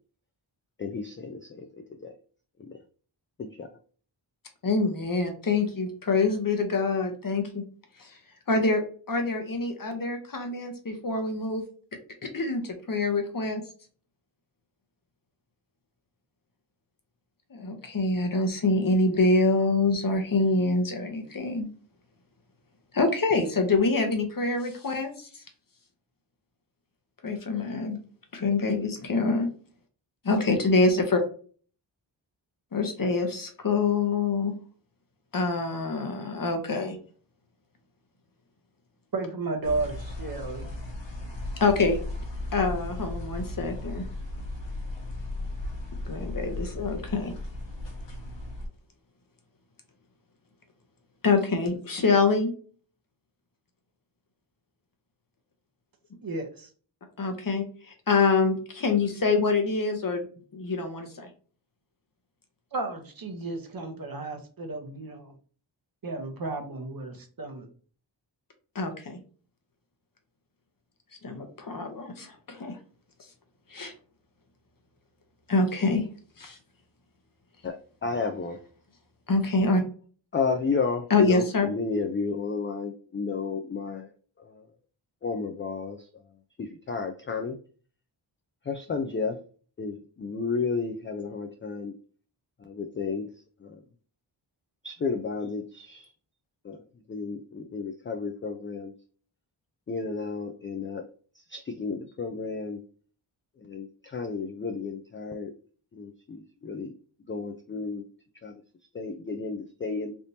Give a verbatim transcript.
And he's saying the same thing today. Amen. Good job. Amen. Thank you. Praise be to God. Thank you. Are there are there any other comments before we move to prayer requests? Okay, I don't see any bells or hands or anything. Okay, so do we have any prayer requests? Pray for my grandbabies, Karen. Okay, today is the first, first day of school. Uh, okay. Pray for my daughter, Shelly. Okay, uh, hold on one second. Grandbabies, okay. Okay, Shelly. Yes. Okay. Um, can you say what it is, or you don't want to say? Oh, she just come from the hospital, you know, having a problem with her stomach. Okay. Stomach problems. Okay. Okay. I have one. Okay. All right. Uh, you know, oh, yes, sir. Many of you on the line know my uh, former boss. Uh, she's retired, Connie. Her son, Jeff, is really having a hard time uh, with things. Um, spirit of bondage. Uh, he's been in, in recovery programs, in and out, and not sticking with the program. And Connie is really getting tired. You know, she's really going through to try to sustain, get him to stay in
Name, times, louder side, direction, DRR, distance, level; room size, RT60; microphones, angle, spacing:
voice 1, 0.8-1.7 2.0-2.2 2.6-2.8 3.4-3.7 77.6-78.6 80.3-84.1 84.4-84.7 85.2-86.1 86.6-87.6 88.6-89.4 89.8-91.9 92.6-93.3 93.6-93.8 94.8-96.1 96.6-96.8 97.1-98.9 99.9-101.1 101.4-102.8 103.6-105.5 105.9-106.9 107.3-108.1 108.4-108.6 108.9-110.1, left 4 dB, 25° left, 5 dB, 0.4 m, -32 dB
voice 2, 4.6-7.6 8.0-8.1 8.5-8.8 9.1-11.6 12.3-13.6 17.5-21.7 22.9-25.3 27.2-28.0 28.3-29.5 30.2-31.2 32.7-34.5 35.3-37.0 41.6-42.0 42.5-44.0 46.1-47.3 51.2-52.5 57.2-60.3 60.5-61.3 68.7-69.2 71.2-72.8 73.7-73.9 75.5-76.0 76.4-76.6 79.3-79.8 81.1-81.7, left 3 dB, 45° left, 5 dB, 0.9 m, -25 dB
voice 3, 39.1-40.7 56.2-56.7 62.7-65.3 66.0-67.7, right 3 dB, 45° right, 4 dB, 0.9 m, -33 dB
sound 1, 39.6-48.7, left 2 dB, 65° left, 1.0 m, -36 dB
3.4 x 2.7 x 2.7 m, 0.42 s
cardioid pair, 60°, 47 cm